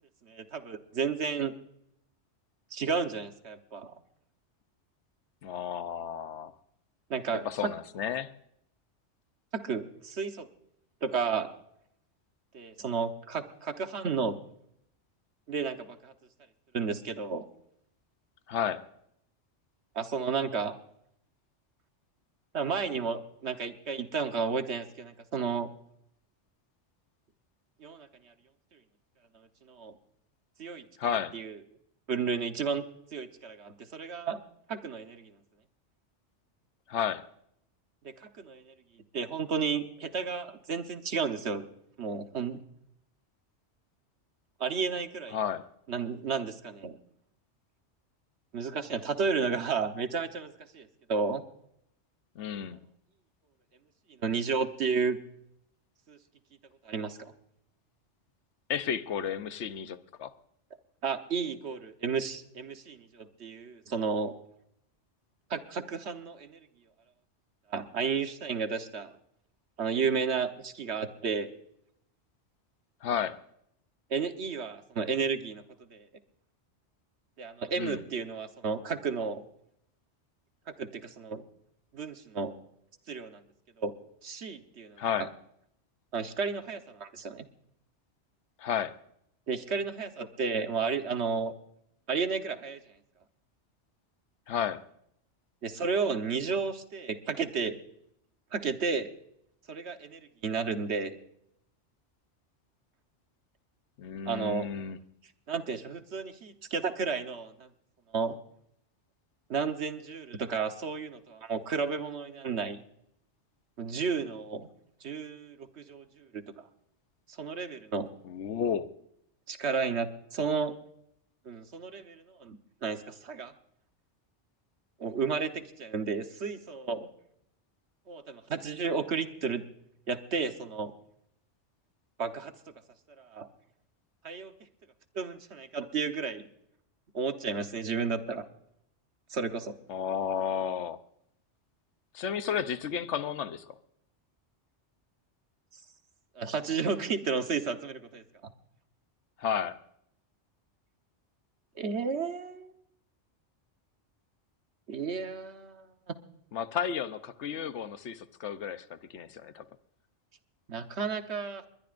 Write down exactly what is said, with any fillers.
ですね。多分全然違うんじゃないですか、やっぱ。ああ、なんか、やっぱそうなんですね。各水素とかで、その核、核反応でなんか爆発したりするんですけど、はい。あ、そのなんか、前にもなんか一回言ったのか覚えてないんですけど、なんかその、世の中にあるよん種類の力のうちの強い力はい。っていう分類の一番強い力があって、それが核のエネルギーなんですね。はい。で、核のエネルギーって本当に桁が全然違うんですよ。もうほん、ありえないくらいはなん、なんですかね。難しいな。例えるのがめちゃめちゃ難しいですけど、い。うん。エムシー のに乗っていう数式聞いたことありますか？ F イコール エムシーに 乗とか。あ、E イコール エムシー、エムシーに 乗っていう、その、核核反のエネルギーを表したアインシュタインが出したあの有名な式があって、はい。N- E はそのエネルギーのことで、で、あの う M っん。ていうのはその核の、核っていうかその分子の質量なんですけど、C っていうのがはい。あの光の速さなんですよね。はい。で、光の速さって、もうあり、あの、ありえないくらい速いじゃないですか。はい。で、それを二乗してかけて、かけて、それがエネルギーになるんで、うーあの、ん。なんていうんでしょう、普通に火つけたくらいの、なんその、何千ジュールとかそういうのとはもう比べ物にならない、じゅうのじゅうろく乗ジュールとか、そのレベルのおお。力になっ、その、うん、そのレベルの、何ですか、差がもう生まれてきちゃうんで、水素を多分はちじゅうおくリットルやって、その爆発とかさせたら、太陽系とか吹っ飛ぶんじゃないかっていうぐらい思っちゃいますね、自分だったら。それこそ。ああ。ちなみにそれは実現可能なんですか？はちじゅうおくリットルの水素を集めることですか？はええー、いやー、い。まあ太陽の核融合の水素使うぐらいしかできないですよね、多分。なかなか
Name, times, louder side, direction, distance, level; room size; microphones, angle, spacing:
voice 1, 0.3-1.5 2.7-3.9 7.1-7.7 9.5-10.5 11.0-11.5 12.5-14.4 15.5-16.1 16.7-17.4 19.9-20.8 22.5-25.7 27.8-28.1 29.7-30.0 30.6-30.8 31.3-31.6 32.1-32.8 33.1-34.4 34.7-35.3 38.0-38.7 39.1-41.7 42.0-42.6 44.6-45.4 45.9-47.0 48.5-51.4 54.2-55.2 56.1-56.2 56.8-57.3 61.0-64.3 65.5-66.6 67.7-69.1 69.8-71.5 74.1-75.6 75.9-76.1 77.4-79.4 80.7-81.4 81.9-82.5 83.1-83.4 83.8-83.9 84.2-85.3 86.1-87.5 89.5-91.5 92.1-92.8 95.6-97.8 98.5-99.1 99.7-101.2 104.3-104.7 105.5-107.7 108.1-108.3 109.5-112.8 113.8-114.7 115.0-116.4 117.4-118.1 119.5-120.7 121.5-122.6 122.8-123.5 125.0-127.1 128.1-129.6 130.1-130.9 132.2-132.5 133.2-133.5 134.2-134.5 135.1-136.5 137.1-138.4 139.3-139.8 146.4-148.2 151.8-152.7 154.9-156.1 160.7-161.7, right 5 dB, 65° right, 1.4 m, -32 dB
voice 2, 5.4-6.5 7.4-8.3 18.5-18.8 31.0-31.3 36.9-37.3 45.3-45.7 52.4-52.8 58.7-60.3 73.0-73.4 77.8-78.0 85.0-85.3 88.6-88.9 94.5-94.8 104.0-105.0 118.2-118.9 139.9-141.0 142.1-143.6 149.4-149.8 156.5-159.7, left 8 dB, 75° left, 1.1 m, -32 dB
21.5 x 21.0 x 2.5 m
omnidirectional pair, 1.2 m